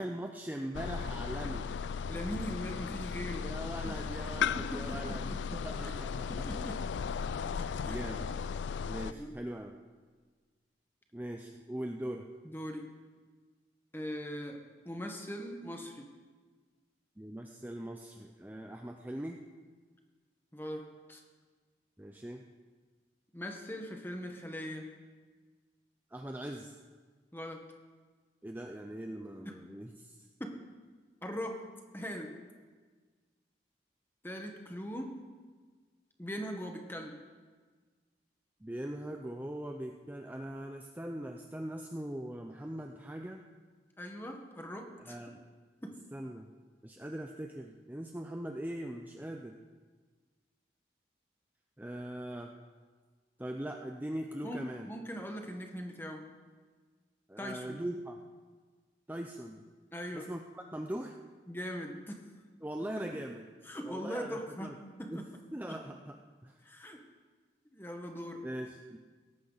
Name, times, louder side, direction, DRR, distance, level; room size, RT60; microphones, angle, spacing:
voice 1, 0.0-1.7 3.4-5.2 5.5-6.6 7.4-8.3 8.7-9.7 11.1-12.3 17.2-19.4 22.0-22.4 26.1-26.8 28.4-30.3 38.6-43.5 45.1-45.4 46.1-46.5 46.8-49.6 51.8-52.6 53.4-54.9 57.3-58.2 59.1-59.6 60.1-61.2 62.6-63.4 63.8-64.8 65.1-66.2 66.4-66.6 68.4-69.0, right 1 dB, 10° right, 3 dB, 0.5 m, -41 dB
sound 1, 0.7-9.1, left 6 dB, 90° left, 0.4 m, -36 dB
voice 2, 2.1-3.5 4.4-5.4 5.8-5.9 6.3-6.8 7.8-8.0 9.0-9.4 12.4-12.9 13.9-16.1 20.5-21.2 23.3-24.9 27.3-27.7 29.4-29.6 30.4-30.6 31.2-31.6 31.9-32.4 34.2-35.2 36.2-37.2 44.0-45.2 45.8-46.0 54.4-56.2 57.4-57.8 59.9-60.3 61.5-62.2 63.1-63.2 63.6-65.2 65.7-65.8 66.6-67.0 67.7-68.4, equal, 10° left, 3 dB, 1.3 m, -41 dB
17.5 x 14.0 x 4.0 m, 1.5 s
head